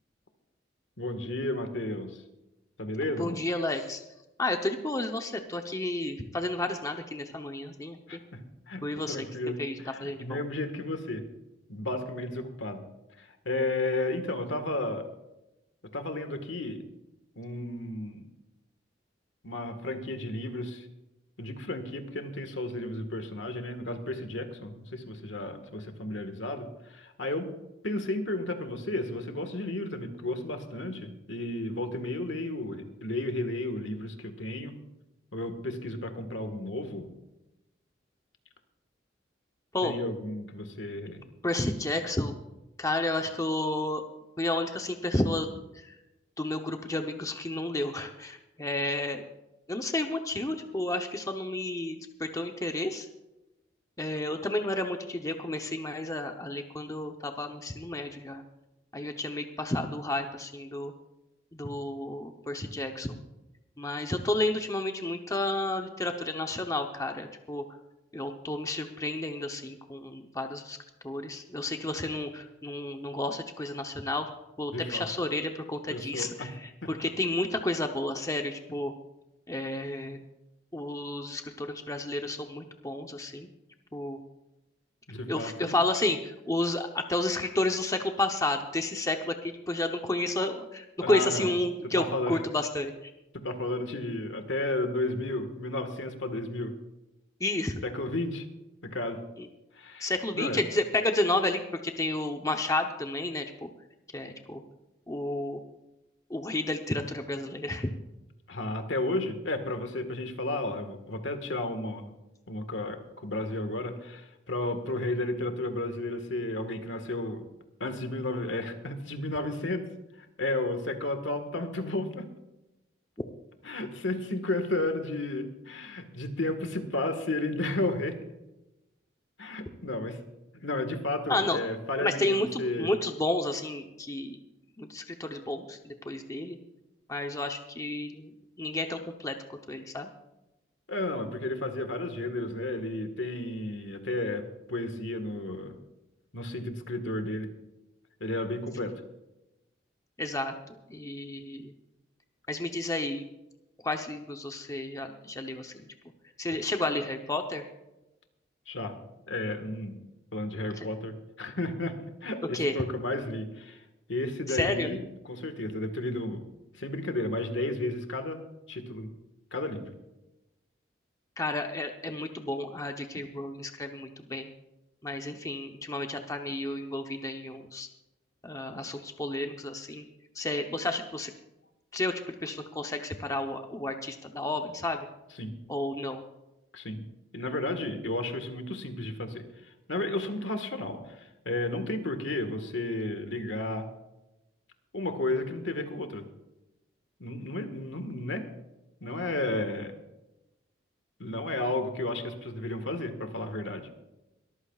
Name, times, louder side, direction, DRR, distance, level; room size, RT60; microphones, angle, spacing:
voice 1, 1.0-2.2 2.8-3.4 8.1-8.4 8.7-11.2 11.7-12.8 13.2-15.0 15.9-16.8 17.4-18.2 19.4-20.9 21.4-27.5 27.8-34.8 35.3-37.1 39.8-41.2 74.7-75.0 75.9-76.5 76.8-76.9 85.1-86.1 91.0-91.5 92.0-92.4 93.4-96.7 97.8-98.4 98.8-99.2 99.8-100.6 108.5-112.1 112.5-117.4 117.8-119.8 120.4-122.3 123.6-128.2 129.4-130.2 130.5-132.9 140.9-144.4 144.7-145.7 146.3-147.5 148.2-148.9 158.7-158.9 159.3-160.0 160.3-161.9 162.2-163.8 164.1-165.0 165.3-166.4 166.8-168.4 168.7-169.1 169.5-169.9 185.4-185.5 186.7-187.0 187.3-189.4 189.9-191.2 191.4-193.8 194.9-196.2 197.2-198.4 199.0-199.9 201.2-203.9, left 2 dB, 80° left, 7 dB, 1.6 m, -33 dB
voice 2, 3.2-4.0 4.4-8.0 8.8-9.2 9.6-10.4 39.7-39.9 41.4-42.3 42.8-44.0 44.4-45.5 45.7-46.0 46.4-49.2 49.7-53.1 54.0-58.4 58.9-60.9 61.5-63.1 63.8-67.6 68.1-70.8 71.0-74.3 74.6-78.9 79.5-80.2 80.7-83.5 83.9-84.2 85.3-93.1 97.4-97.8 99.4-99.5 100.0-103.7 104.1-104.6 105.1-105.6 106.3-107.9 131.3-131.6 132.0-134.4 134.8-136.6 137.1-140.1 150.2-151.7 152.5-153.2 153.8-155.9 156.4-157.7 160.8-160.9 162.5-162.8 164.5-164.9 171.4-174.5 175.0-177.9 178.4-180.1 180.3-181.3 181.9-185.1 185.7-186.2, left 2 dB, 15° left, 5 dB, 0.8 m, -31 dB
22.5 x 14.0 x 2.4 m, 0.96 s
head